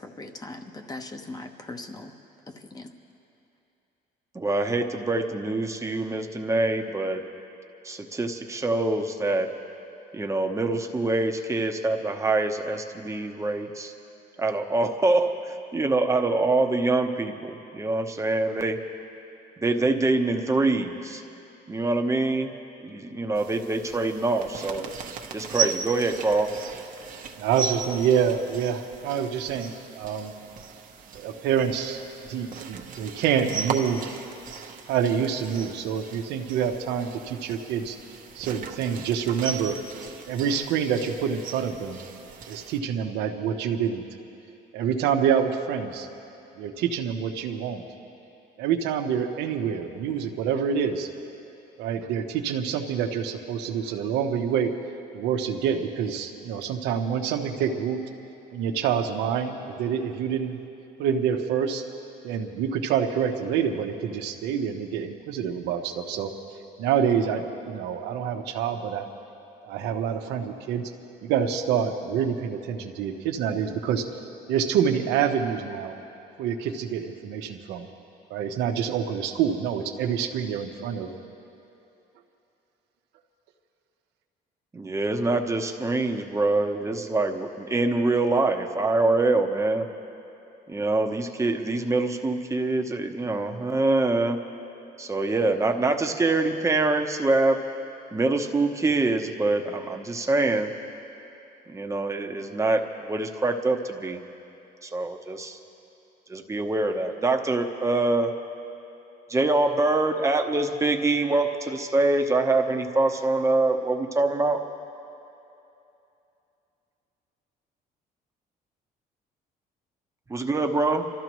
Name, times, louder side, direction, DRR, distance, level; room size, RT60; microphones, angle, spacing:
voice 1, 0.0-2.1 2.7-2.9, left 2 dB, 25° left, 6 dB, 1.1 m, -39 dB
voice 2, 4.3-7.2 7.8-9.5 10.1-13.9 14.4-18.8 19.6-21.2 21.7-22.5 22.8-24.9 25.3-26.5 84.7-89.8 90.7-94.4 95.0-97.6 98.1-100.7 101.7-104.2 104.8-105.6 106.3-108.3 109.3-114.6 120.3-121.0, right 2 dB, 15° right, 4 dB, 1.0 m, -25 dB
sound 1, 23.3-42.8, right 6 dB, 55° right, 1.1 m, -37 dB
voice 3, 27.4-30.3 31.1-32.0 32.3-34.0 34.9-38.0 38.3-39.8 40.3-42.0 42.5-44.0 44.7-46.1 46.6-47.8 48.6-51.1 51.8-54.7 55.1-58.0 58.5-60.6 61.0-61.8 62.2-66.3 66.8-69.1 69.6-70.8 71.2-74.2 74.5-75.9 76.4-77.9 78.3-81.1, right 8 dB, 90° right, 5 dB, 1.0 m, -27 dB
27.0 x 13.5 x 3.1 m, 2.8 s
cardioid pair, 110°, 17 cm